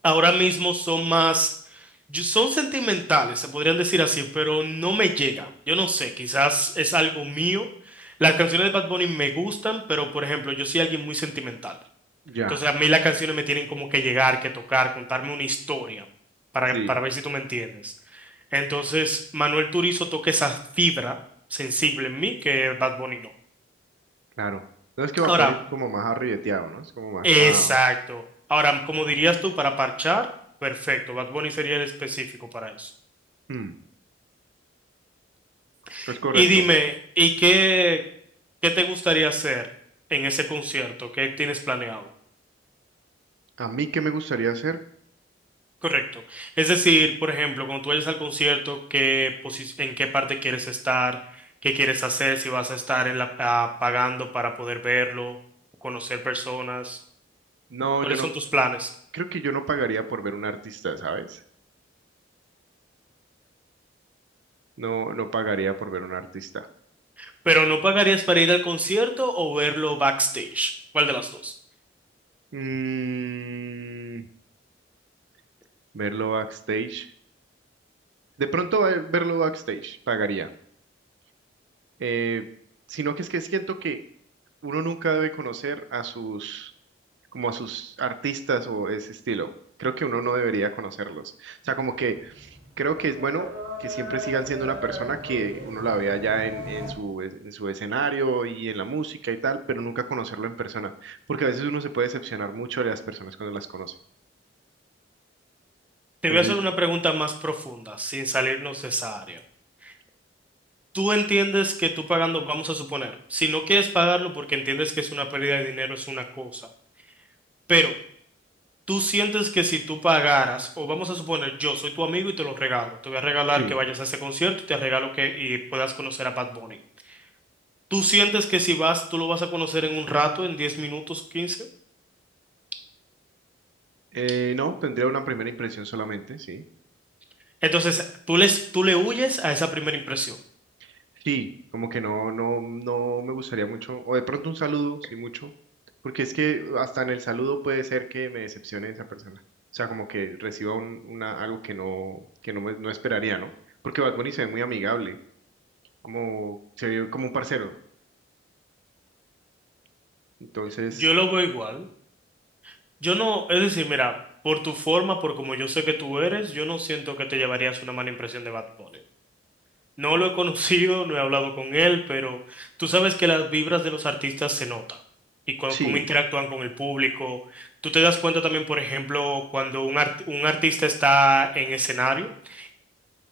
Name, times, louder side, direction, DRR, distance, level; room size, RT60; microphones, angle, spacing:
voice 1, 0.0-1.8 2.1-11.8 12.5-16.0 16.5-21.1 21.5-23.3 25.2-25.5 27.2-28.2 28.5-30.3 30.6-32.3 32.5-32.9 35.9-38.0 38.6-39.6 40.1-42.1 45.8-55.4 55.8-57.0 58.0-58.9 67.2-71.5 106.2-109.4 109.8-109.9 110.9-116.6 117.7-117.9 118.9-126.8 127.1-127.2 127.9-131.6 137.6-140.4 161.0-161.9 162.6-162.7 163.0-164.1 164.4-168.9 170.0-175.0 175.6-182.8, right 1 dB, 10° right, 6 dB, 0.6 m, -24 dB
voice 2, 12.3-12.6 16.7-17.0 24.4-24.6 25.0-27.7 33.5-33.7 36.1-36.6 43.6-44.8 57.7-58.3 59.1-61.4 64.8-66.7 72.5-74.2 75.9-77.1 78.4-80.5 82.0-82.5 82.9-84.0 84.6-86.7 87.3-89.5 89.8-92.5 92.8-93.5 93.8-103.9 106.3-106.5 123.5-123.8 134.1-136.6 141.2-145.5 146.1-149.4 149.7-153.5 153.8-155.2 156.0-157.7 160.5-161.1 175.7-176.0, right 4 dB, 75° right, 11 dB, 0.5 m, -28 dB
sound 1, 91.8-96.9, equal, 55° right, 2.2 m, -35 dB
7.4 x 5.4 x 4.2 m, 0.66 s
head